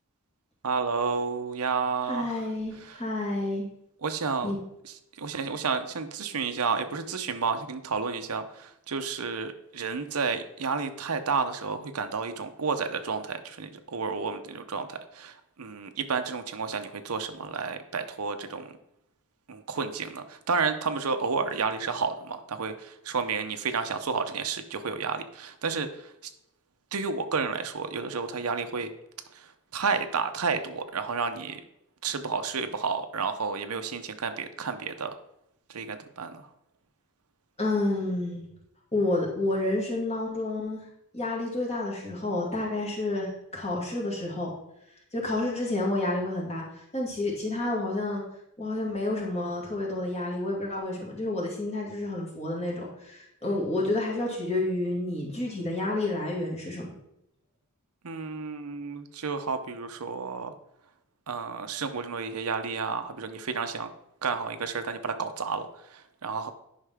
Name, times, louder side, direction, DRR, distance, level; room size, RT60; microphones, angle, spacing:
voice 1, 0.6-2.4 2.8-3.0 4.0-4.5 4.8-18.7 19.5-26.1 26.9-28.9 29.3-31.6 32.0-35.1 35.7-36.5 58.0-60.5 61.3-63.9 64.2-66.5, right 5 dB, 80° right, 8 dB, 0.8 m, -31 dB
voice 2, 2.1-3.6 4.4-4.6 37.6-38.4 38.9-40.8 41.1-44.5 45.1-46.6 46.9-48.2 48.6-56.9, left 2 dB, 30° left, -2 dB, 2.1 m, -29 dB
9.9 x 5.6 x 3.6 m, 0.81 s
head